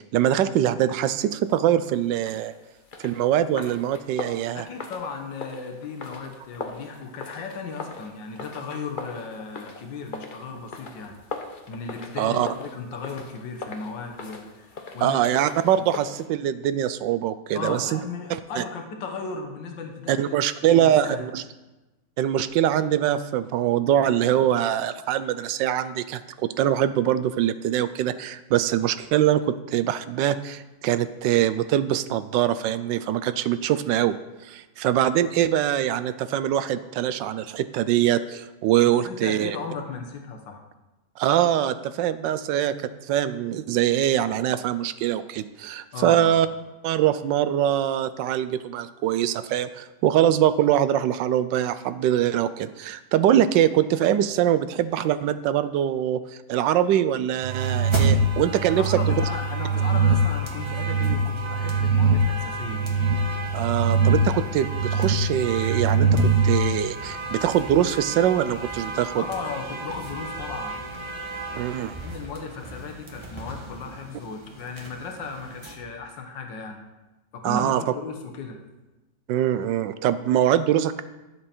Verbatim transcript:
لما دخلت الاعداد حسيت في تغير في في المواد ولا المواد هي هيها؟ اكيد طبعا دي مواد ودي وكانت حياه ثانيه اصلا، يعني ده تغير كبير مش تغير بسيط يعني من الابتدائي اه كان تغير كبير في المواد و... اه يعني برضه حسيت ان الدنيا صعوبه وكده بس ايوه كان في تغير بالنسبه للابتدائي. المشكله المشكله المشكله عندي بقى في موضوع اللي هو الحياه المدرسيه عندي، كانت كنت انا بحب برضه في الابتدائي وكده، بس المشكله اللي انا كنت بحبها كانت بتلبس نظاره فاهمني، فما كانتش بتشوفنا قوي. فبعدين ايه بقى يعني انت فاهم الواحد تلاشى عن الحته ديت وقلت انت اكيد عمرك ما نسيتها صح؟ اه انت فاهم، بس هي كانت فاهم زي ايه يعني عينيها فيها مشكله وكده. اه فمره في مره اتعالجت وبقت كويسه فاهم، وخلاص بقى كل واحد راح لحاله بقى حبيت غيرها وكده. طب بقول لك ايه، كنت في ايام الثانوي بتحب احلى ماده برضو العربي ولا ايه؟ وانت كان نفسك العربي تدرس؟ انا في العربي اصلا انا كنت ادبي وكنت بحب المواد الفلسفيه. آه طب انت كنت بتخش يعني انت كنت بتاخد دروس في الثانوي ولا ما كنتش بتاخد؟ اه كنت باخد دروس طبعا، مم. لان المواد الفلسفيه دي كانت مواد كلها حفظ و- يعني المدرسه ما كانتش احسن حاجه يعني، فكنا اه بناخد طب دروس وكده. مم. مم. طب مواعيد دروسك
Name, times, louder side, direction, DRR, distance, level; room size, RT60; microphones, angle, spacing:
voice 1, 0.0-2.5 3.0-4.7 12.2-12.5 15.0-18.0 18.3-18.6 20.1-21.4 22.2-34.2 34.5-39.6 41.2-42.7 43.1-46.5 46.8-56.2 56.5-59.0 63.5-69.2 71.5-71.9 77.4-77.8 79.3-81.0, right 11 dB, 85° right, 13 dB, 1.3 m, -23 dB
sound 1, 2.2-16.3, left 4 dB, 40° left, 0.7 m, -40 dB
voice 2, 4.5-11.2 11.7-15.2 15.7-15.8 17.5-20.4 20.6-21.4 39.0-40.6 45.9-46.4 58.7-62.8 69.2-70.8 72.0-76.8 77.3-78.6, left 4 dB, 90° left, 3 dB, 1.8 m, -36 dB
sound 2, 57.4-75.7, right 2 dB, 20° right, 1.2 m, -36 dB
sound 3, 57.4-66.6, right 4 dB, 60° right, 1.1 m, -23 dB
11.5 x 7.6 x 4.3 m, 1.1 s
omnidirectional pair, 1.9 m